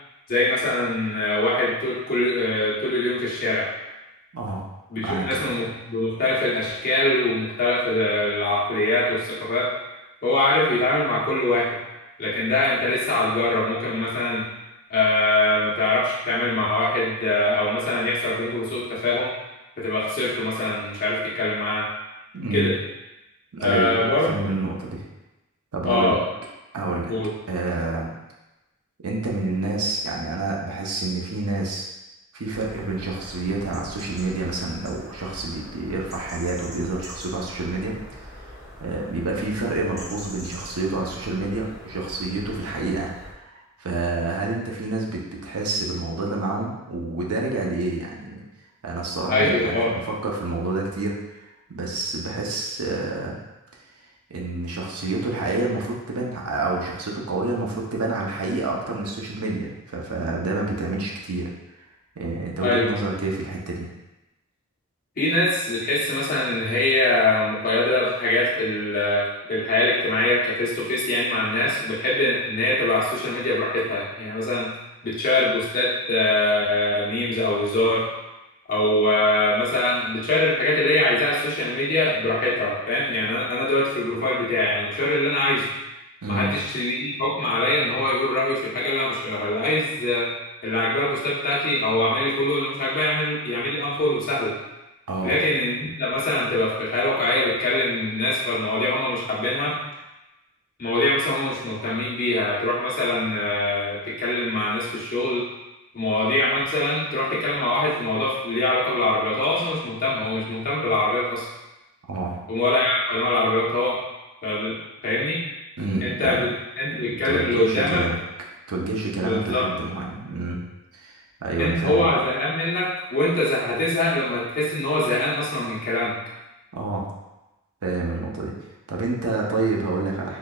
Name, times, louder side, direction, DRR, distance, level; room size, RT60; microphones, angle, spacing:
voice 1, 0.3-3.7 4.9-9.7 10.2-11.8 12.2-14.5 14.9-19.3 19.8-21.9 22.5-22.8 23.6-24.4 25.8-26.2 27.1-27.3 49.3-49.9 62.6-62.9 65.2-74.7 75.0-78.1 78.7-85.7 86.3-90.3 90.6-94.6 95.2-99.8 100.8-105.5 105.9-111.5 112.5-114.0 114.4-114.8 115.0-115.4 116.0-116.5 116.8-118.0 119.2-119.7 121.6-126.2, left 2 dB, 40° left, -6 dB, 1.0 m, -23 dB
voice 2, 4.3-4.6 5.0-5.5 22.3-22.7 23.5-25.0 25.7-26.2 26.7-27.2 27.5-28.1 29.0-31.9 32.3-37.9 38.8-43.1 43.4-48.4 48.8-51.2 51.7-53.4 54.3-61.5 62.2-63.9 86.2-86.5 95.1-95.3 112.1-112.4 115.8-116.4 117.2-118.2 118.7-120.6 120.9-122.1 126.7-127.1 127.8-128.5 128.9-130.4, right 2 dB, 90° right, -2 dB, 0.7 m, -28 dB
sound 1, 32.5-43.3, equal, 15° right, 0.6 m, -42 dB
3.9 x 3.2 x 2.3 m, 0.98 s
head